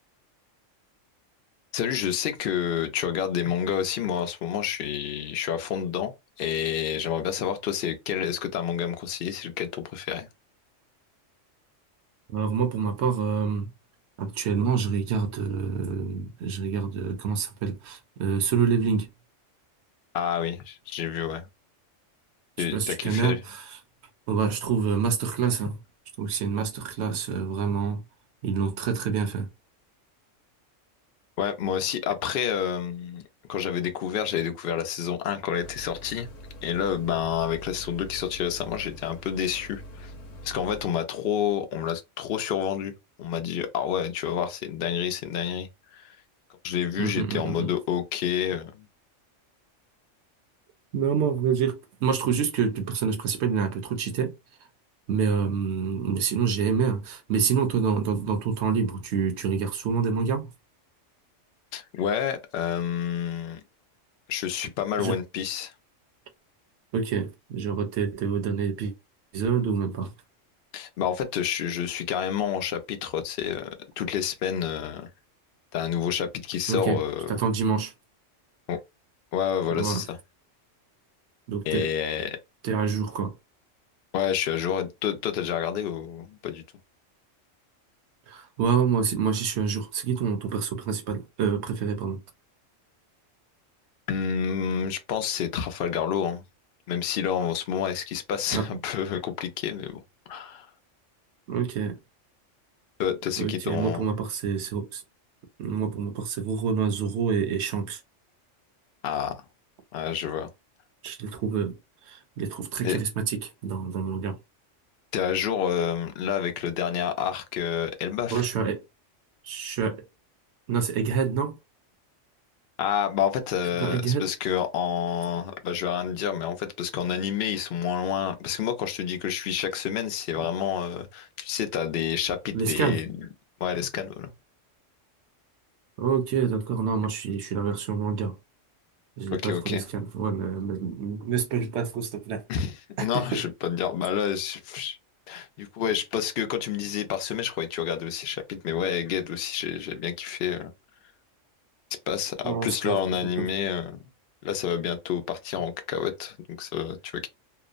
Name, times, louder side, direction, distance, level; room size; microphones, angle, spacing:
voice 1, 1.7-6.1 6.4-10.3 20.1-21.5 22.6-23.4 31.4-33.2 33.5-36.3 36.6-40.1 40.4-42.9 43.2-46.2 46.6-48.9 61.7-63.6 64.3-65.7 70.7-75.1 75.7-77.4 78.7-78.8 79.3-80.2 81.7-82.4 84.1-86.6 94.1-96.4 96.9-100.0 100.3-100.7 103.0-104.0 109.0-109.4 109.9-110.5 112.8-113.0 115.1-118.5 122.8-133.1 133.6-134.3 139.3-139.9 142.5-145.0 145.3-150.7 152.1-154.0 154.4-157.3, left 9 dB, 60° left, 0.7 m, -29 dB
voice 2, 12.3-13.7 14.2-19.1 22.7-23.8 24.3-25.8 26.2-28.0 28.4-29.5 47.0-47.7 50.9-54.4 55.1-60.5 65.0-65.2 66.9-68.9 69.3-70.1 76.7-77.0 77.3-77.9 79.7-80.0 81.5-81.9 82.6-83.3 88.3-92.2 98.5-98.8 101.5-102.0 103.4-105.0 105.6-108.0 111.0-114.4 118.3-118.8 119.4-120.0 120.7-121.6 123.8-124.3 130.3-130.5 132.5-133.0 136.0-138.3 139.2-142.4 143.0-143.4 152.4-153.0 153.4-153.5, right 6 dB, 65° right, 0.9 m, -27 dB
sound 1, 35.6-40.9, equal, 85° left, 1.0 m, -44 dB
2.9 x 2.0 x 2.4 m
omnidirectional pair, 1.3 m